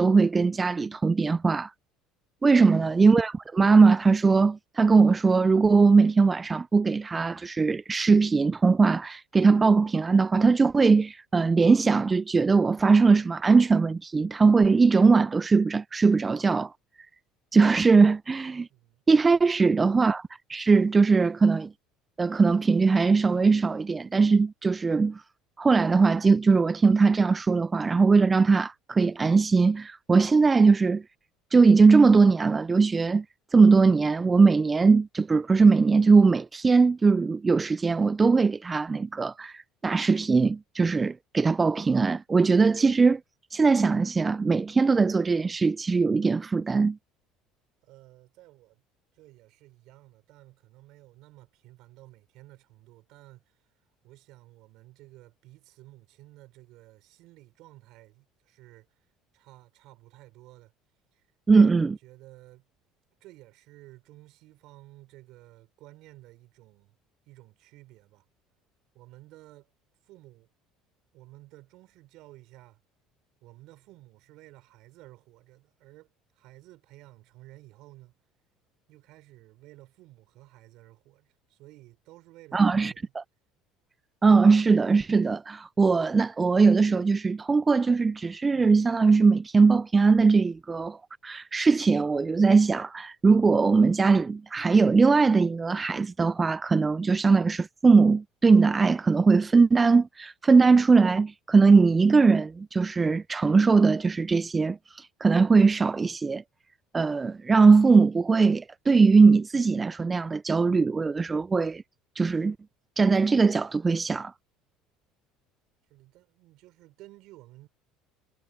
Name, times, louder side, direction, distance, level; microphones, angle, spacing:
voice 1, 0.0-1.7 2.4-16.7 17.5-18.7 19.1-21.7 22.2-25.2 25.6-31.0 31.5-33.2 33.5-43.2 43.5-47.0 61.5-62.0 82.5-83.2 84.2-106.4 106.9-111.8 112.2-112.6 113.0-114.3, right 4 dB, 25° right, 0.4 m, -20 dB
voice 2, 18.7-19.0 47.8-48.8 49.1-53.7 54.0-59.1 59.3-60.7 61.1-61.3 61.6-62.7 63.2-67.0 67.2-68.3 68.9-69.7 70.0-70.5 71.1-72.8 73.4-78.1 78.9-83.1 115.9-117.7, right 18 dB, 70° right, 4.8 m, -53 dB
supercardioid pair, 85°, 0 cm